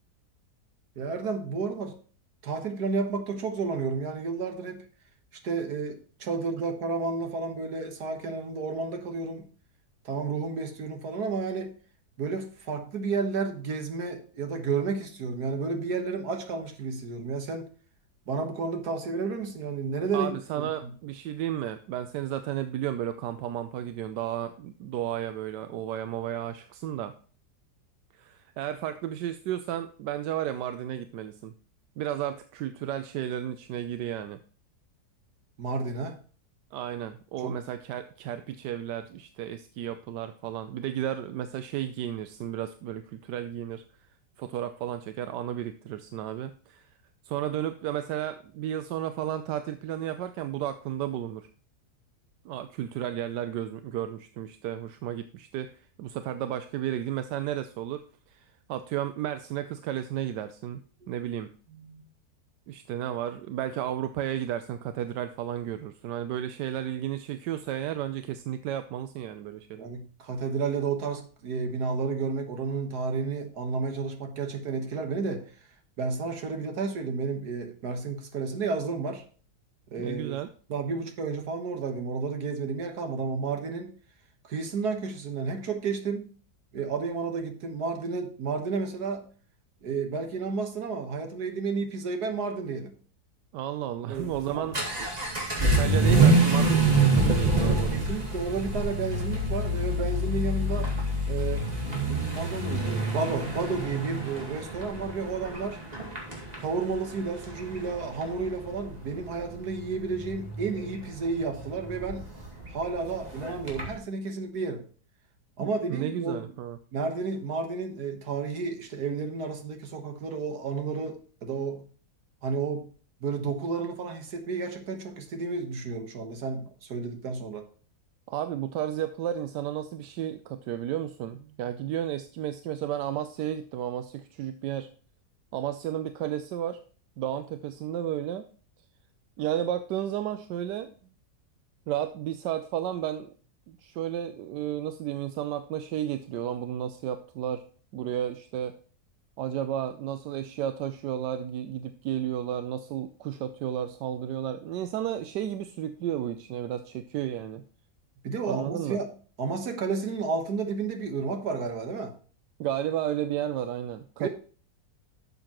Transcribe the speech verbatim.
Ya Erdem, bu aralar tatil planı yapmakta çok zorlanıyorum. Yani yıllardır hep işte e, çadırda, karavanla falan böyle sahil kenarında, ormanda kalıyorum. Tamam, ruhumu besliyorum falan ama yani böyle farklı bir yerler gezme ya da görmek istiyorum. Yani böyle bir yerlerim aç kalmış gibi hissediyorum. Ya sen bana bu konuda bir tavsiye verebilir misin? Yani nerelere Abi gitmek sana gerekiyor? bir şey diyeyim mi? Ben seni zaten hep biliyorum, böyle kampa mampa gidiyorsun. Daha doğaya, böyle ovaya movaya aşıksın da. Eğer farklı bir şey istiyorsan bence var ya, Mardin'e gitmelisin. Biraz artık kültürel şeylerin içine gir yani. Mardin ha? Aynen. O Çok mesela ker- kerpiç evler, işte eski yapılar falan. Bir de gider mesela şey giyinirsin, biraz böyle kültürel giyinir. Fotoğraf falan çeker, anı biriktirirsin abi. Sonra dönüp de mesela bir yıl sonra falan tatil planı yaparken bu da aklında bulunur. Aa, kültürel yerler göz- görmüştüm, işte hoşuma gitmişti. Bu sefer de başka bir yere gideyim. Mesela neresi olur? Atıyorum Mersin'e, Kız Kalesi'ne gidersin. Ne bileyim, işte ne var? Belki Avrupa'ya gidersin, katedral falan görürsün. Hani böyle şeyler ilgini çekiyorsa eğer bence kesinlikle yapmalısın yani böyle şeyler. yani katedral ya da o tarz e, binaları görmek, oranın tarihini anlamaya çalışmak gerçekten etkiler beni de. Ben sana şöyle bir detay söyleyeyim. Benim e, Mersin Kız Kalesi'nde yazlığım var. Ne E, güzel. Daha bir buçuk ay önce falan oradaydım. Oraları gezmediğim yer kalmadı ama Mardin'in kıyısından köşesinden hep çok geçtim. E, Adıyaman'a da gittim. Mardin'e Mardin'e mesela e, belki inanmazsın ama hayatımda yediğim en iyi pizzayı ben Mardin'de yedim. Allah Allah. E, O zaman İtalya değil, belki Mardin pizzası yiyorsun abi. Kesinlikle orada bir tane benzinlik var ve benzinliğin yanında e, Bado muydu? Bado, Bado diye bir e, restoran var ve o adamlar kavurmalısıyla, sucuğuyla, hamuruyla falan benim hayatımda yiyebileceğim en iyi pizzayı yaptılar ve ben hala da inanamıyorum. Her sene kesinlikle yerim. Ama Ne dediğim gibi güzel. o Ha. Mardin'in Mardin'in e, tarihi işte evlerinin arasındaki sokakları, o anıları ya da o hani o böyle dokularını falan hissetmeyi gerçekten çok istediğimi düşünüyorum şu anda sen söyledikten sonra. Abi bu tarz yapılar insana nasıl bir şey katıyor biliyor musun? Ya gidiyorsun eski meski, mesela ben Amasya'ya gittim. Amasya küçücük bir yer. Amasya'nın bir kalesi var. Dağın tepesinde böyle. Yani baktığın zaman şöyle rahat bir saat falan, ben şöyle e, nasıl diyeyim, insanın aklına şey getiriyor. Lan bunu nasıl yaptılar? Buraya işte acaba nasıl eşya taşıyorlar, gi- gidip geliyorlar, nasıl kuş atıyorlar, saldırıyorlar. İnsanı şey gibi sürüklüyor, bu içine biraz çekiyor yani. Bir de o Anladın mı? Amasya Amasya Kalesi'nin altında dibinde bir ırmak var galiba değil mi? Galiba öyle bir yer var aynen. Kat, Ve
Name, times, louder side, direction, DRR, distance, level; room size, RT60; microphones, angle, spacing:
voice 1, 1.0-2.0 2.4-4.8 5.3-9.5 10.1-11.7 12.2-17.7 18.3-20.9 35.6-36.2 37.4-37.6 61.0-61.1 61.7-62.0 69.7-75.4 76.0-79.2 79.9-80.4 80.7-84.0 84.5-86.3 86.7-89.3 89.8-93.0 94.0-94.7 97.7-100.9 101.3-105.8 106.6-112.3 112.7-114.9 115.6-116.5 116.9-121.8 122.4-122.9 123.2-127.7 158.2-159.1 159.4-162.1 164.2-164.3, right 4 dB, 70° right, 5 dB, 1.9 m, -31 dB
voice 2, 20.1-27.1 28.1-31.5 32.0-34.4 36.7-43.8 44.4-46.9 47.3-51.5 52.4-58.0 58.3-58.4 58.7-61.5 62.7-69.9 80.0-80.5 93.5-95.1 95.6-98.0 115.6-116.8 128.3-134.9 135.5-136.8 137.2-138.5 139.4-140.9 141.9-143.3 143.7-147.6 147.9-148.8 149.4-157.6 158.4-159.0 162.6-164.3, right 11 dB, 85° right, 10 dB, 1.2 m, -33 dB
Vehicle / Accelerating revving vroom, 94.2-114.0, right 2 dB, 25° right, 2.2 m, -27 dB
12.0 x 6.9 x 3.0 m, 0.41 s
omnidirectional pair, 1.8 m